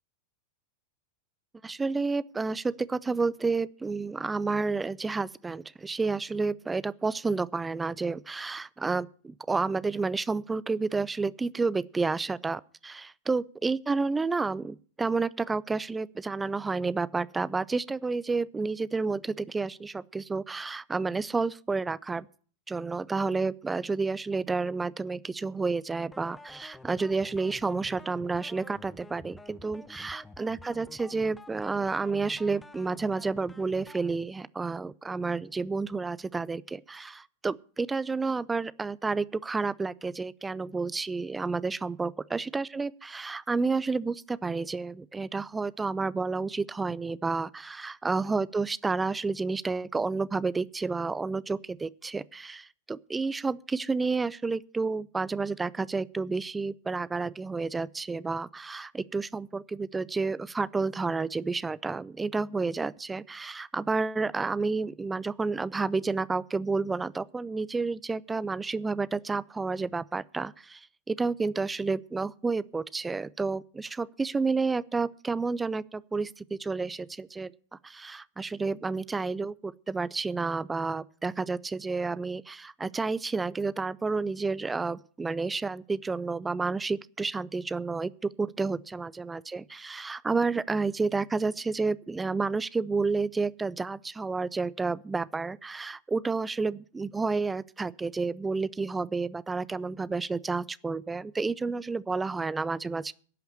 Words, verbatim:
আসলে আ সত্যি কথা বলতে উম আমার যে হাসব্যান্ড সে আসলে এটা পছন্দ করে না যে আ ও আমাদের মানে সম্পর্কের ভিতরে আসলে তৃতীয় ব্যক্তি আসাটা। তো এই কারণে না তেমন একটা কাউকে আসলে জানানো হয়নি ব্যাপারটা, বা চেষ্টা করি যে নিজেদের মধ্য থেকে আসলে সবকিছু আ মানে সলভ করে রাখার জন্য। তাহলে আ যদি আসলে এটার মাধ্যমে কিছু হয়ে যায়, বা আ যদি আসলে এই সমস্যাটা আমরা আসলে কাটাতে পারি। কিন্তু দেখা যাচ্ছে যে আ আমি আসলে মাঝে, মাঝে আবার বলে ফেলি হ্যাঁ, আ আমার যে বন্ধুরা আছে তাদেরকে। তো এটার জন্য আবার আ তার একটু খারাপ লাগে যে কেন বলছি আমাদের সম্পর্কটা। সেটা আসলে আমিও আসলে বুঝতে পারি যে এটা হয়তো আমার বলা উচিত হয়নি, বা আ হয়তো স তারা আসলে জিনিসটাকে অন্যভাবে দেখছে বা অন্য চোখে দেখছে। তো এই সবকিছু নিয়ে আসলে একটু মাঝে, মাঝে দেখা যায় একটু বেশি রাগারাগি হয়ে যাচ্ছে, বা একটু সম্পর্কের ভিতর যে ফাটল ধরার যে বিষয়টা, এটা হয়ে যাচ্ছে। আবার আমি মা যখন ভাবি যে না কাউকে বলব না, তখন নিজের যে একটা মানসিকভাবে একটা চাপ হওয়ার যে ব্যাপারটা, এটাও কিন্তু আসলে আ হয়ে পড়ছে। তো সবকিছু মিলেই একটা কেমন যেন একটা পরিস্থিতি চলে এসেছে যে আ আসলে আমি চাইলেও করতে পারছি না, বা দেখা যাচ্ছে যে আমি আ চাইছি না কিন্তু তারপরও নিজের আ মানে শান্তির জন্য বা মানসিক একটু শান্তির জন্য একটু করতে হচ্ছে মাঝে, মাঝে। আবার আ এই যে দেখা যাচ্ছে যে আ মানুষকে বললে যে একটা জাজ হওয়ার যে একটা ব্যাপার, ওটাও আসলে ভয়ে এক থাকে যে বললে কি হবে, বা তারা কেমনভাবে আসলে জাজ করবে। তো এইজন্য আসলে বলা হয় না মাঝে, মাঝে।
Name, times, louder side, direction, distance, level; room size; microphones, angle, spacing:
voice 1, 1.6-22.3 22.7-103.1, right 4 dB, 10° right, 0.5 m, -30 dB
sound 1, 26.1-34.1, left 2 dB, 10° left, 0.9 m, -49 dB
16.5 x 5.8 x 6.8 m
figure-of-eight pair, 90°, 0 cm